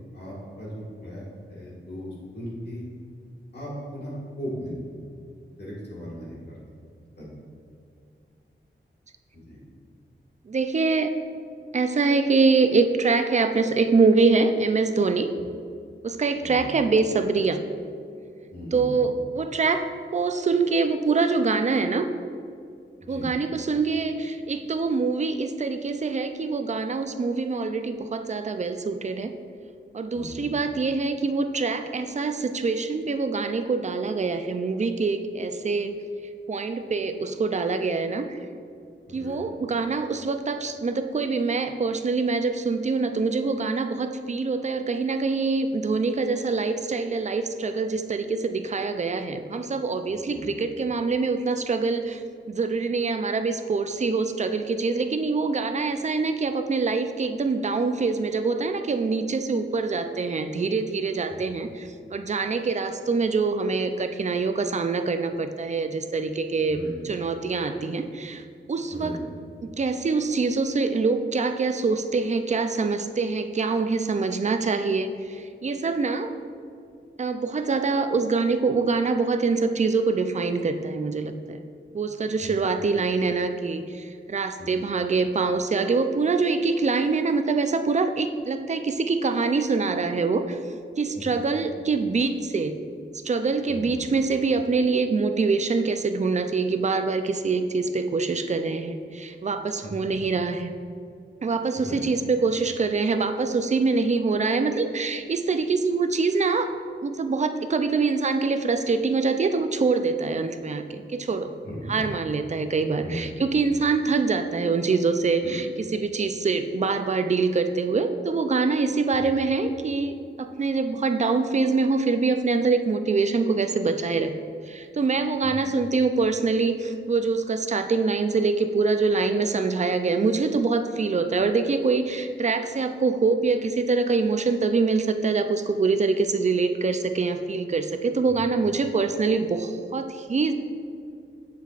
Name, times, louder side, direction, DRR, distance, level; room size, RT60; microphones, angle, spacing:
voice 1, 0.1-1.2 1.5-2.8 3.5-4.7 5.6-6.4 7.2-7.3 9.5-9.6 16.4-16.7 18.5-19.0 23.0-23.3 30.1-30.4 39.1-39.3 50.1-50.4 66.7-66.9 68.9-69.2 82.4-82.5 84.6-84.7 91.1-91.3 93.7-93.8 99.8-100.2 101.7-102.0 111.6-112.0 113.0-113.3 115.4-115.5 119.1-119.2 125.4-125.5, equal, 55° left, -6 dB, 1.7 m, -37 dB
voice 2, 10.5-11.2 11.7-15.3 16.0-17.6 18.7-22.1 23.1-29.3 29.9-35.9 36.5-38.4 39.1-52.2 52.5-68.4 68.7-69.2 69.6-76.3 77.2-81.6 81.9-90.6 91.0-92.8 93.3-100.7 101.4-106.7 107.0-111.5 111.9-124.3 124.7-140.5, right 4 dB, 35° right, 9 dB, 0.4 m, -24 dB
7.5 x 7.1 x 2.4 m, 2.4 s
wide cardioid pair, 85°, 20 cm